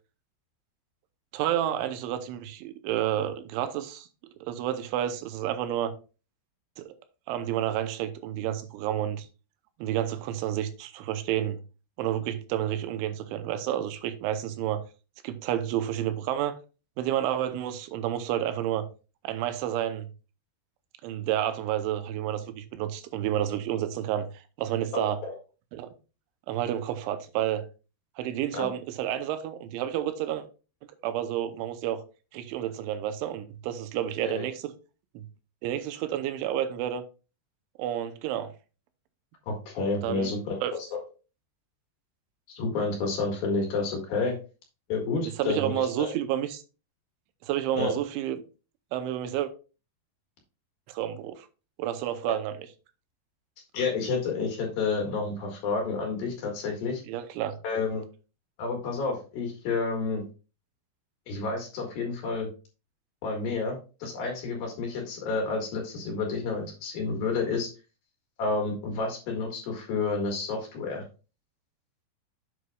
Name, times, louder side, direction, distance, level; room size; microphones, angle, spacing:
voice 1, 1.3-4.1 4.4-5.9 6.8-6.9 7.3-9.3 9.8-11.6 12.0-14.8 15.2-16.6 17.0-18.9 19.2-20.1 21.0-25.2 25.7-25.9 26.5-27.7 28.2-30.5 31.0-32.0 32.3-34.7 35.2-35.3 35.6-37.0 37.8-38.5 40.0-40.3 40.6-40.7 45.4-46.6 47.4-48.4 48.9-49.5 50.9-51.5 51.8-52.5 57.1-57.6, right 11 dB, 85° right, 3.1 m, -30 dB
voice 2, 24.9-25.3 28.5-28.7 34.2-34.5 39.5-40.6 40.9-41.0 42.5-44.4 44.9-46.1 47.7-47.9 53.7-57.0 57.6-58.0 58.6-60.2 61.3-62.5 63.2-67.7 68.4-71.0, left 4 dB, 60° left, 3.2 m, -30 dB
8.1 x 7.8 x 2.3 m
omnidirectional pair, 5.5 m